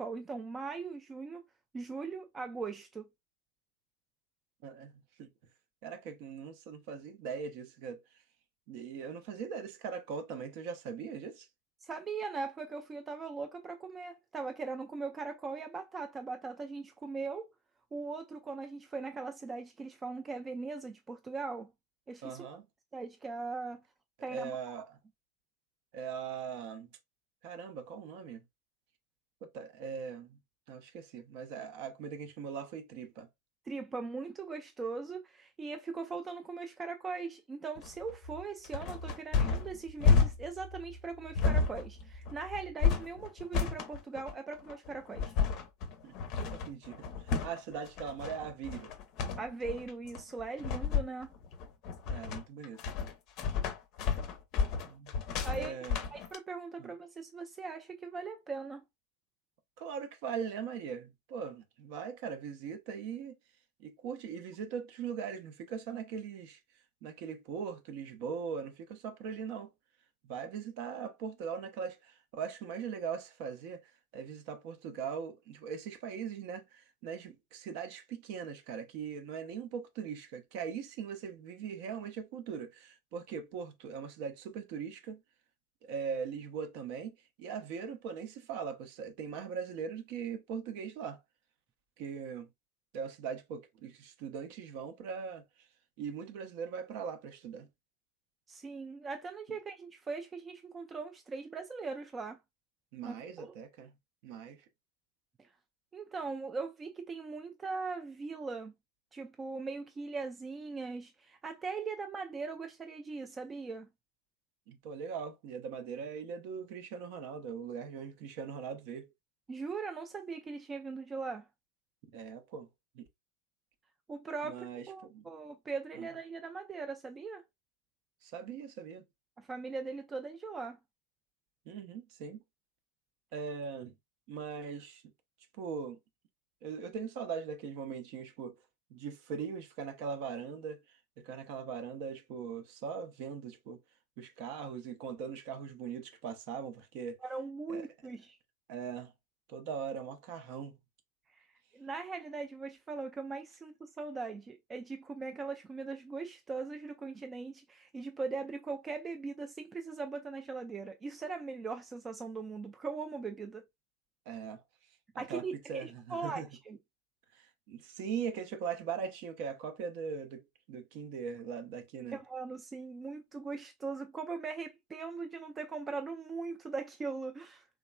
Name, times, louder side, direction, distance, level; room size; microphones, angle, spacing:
voice 1, 0.0-1.4 1.7-3.1 11.8-17.5 17.9-21.7 22.1-22.4 22.9-23.8 24.2-24.7 33.7-45.3 49.4-51.3 55.4-55.8 56.1-58.8 98.5-102.4 103.0-103.5 105.4-105.5 105.9-108.7 109.1-113.9 119.5-121.5 124.1-127.4 129.4-130.8 147.2-148.4 151.7-163.6 165.2-165.5 165.8-166.8 172.1-177.6, right 4 dB, 15° right, 0.3 m, -40 dB
voice 2, 4.6-5.3 5.8-8.0 8.7-11.5 22.2-22.6 24.3-25.0 25.9-26.9 27.4-28.4 29.4-30.4 30.7-33.3 46.0-46.1 46.5-48.9 52.1-52.8 54.8-55.2 55.5-56.0 56.8-56.9 59.8-63.4 63.8-66.6 67.0-69.7 70.2-85.2 85.8-91.2 92.0-92.5 92.9-95.4 96.0-97.7 102.9-103.9 104.2-104.6 114.7-119.1 122.1-122.7 122.9-123.1 124.4-125.3 125.9-126.1 128.2-129.0 131.7-132.4 133.3-133.9 134.3-135.0 135.5-136.0 136.6-138.6 138.9-140.8 141.2-143.8 144.2-147.2 147.7-147.9 148.7-149.1 149.5-150.7 164.3-164.6 165.3-166.5 167.3-172.2, right 6 dB, 45° right, 0.7 m, -40 dB
sound 1, 37.8-56.4, left 5 dB, 40° left, 0.6 m, -31 dB
3.5 x 3.0 x 2.2 m
figure-of-eight pair, 90°, 0 cm